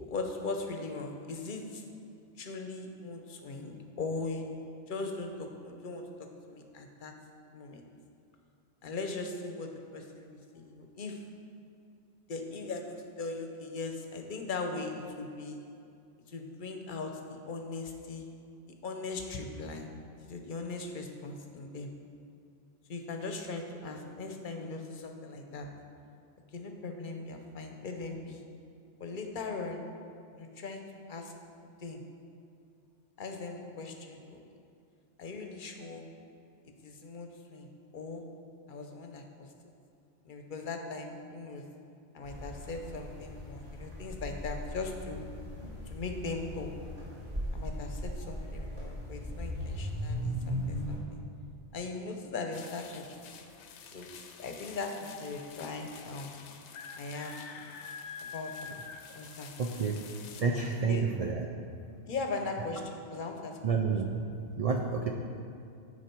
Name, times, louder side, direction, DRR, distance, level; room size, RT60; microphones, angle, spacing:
voice 1, 0.0-1.8 2.4-4.5 4.9-7.1 7.5-7.8 8.8-11.2 12.3-15.6 16.3-18.2 18.8-19.9 20.2-21.9 22.9-25.7 26.5-28.4 29.0-29.8 30.3-30.8 31.1-31.3 31.8-32.0 33.2-34.4 35.2-36.0 36.6-37.7 37.9-38.2 38.7-39.5 40.2-41.7 42.1-45.2 45.9-46.7 47.5-51.2 51.7-53.0 53.9-54.1 54.4-56.4 57.0-57.7 58.2-58.7 59.1-59.5 60.9-61.0 62.1-63.6, left 3 dB, 50° left, 4 dB, 0.8 m, -39 dB
sound 1, 42.2-51.0, equal, 35° right, 2.2 m, -38 dB
sound 2, 52.5-60.4, left 6 dB, 75° left, 0.9 m, -47 dB
voice 2, 59.6-60.0 60.4-61.5 63.6-65.1, right 5 dB, 65° right, 2 dB, 0.3 m, -30 dB
9.0 x 4.8 x 4.5 m, 2.5 s
omnidirectional pair, 1.2 m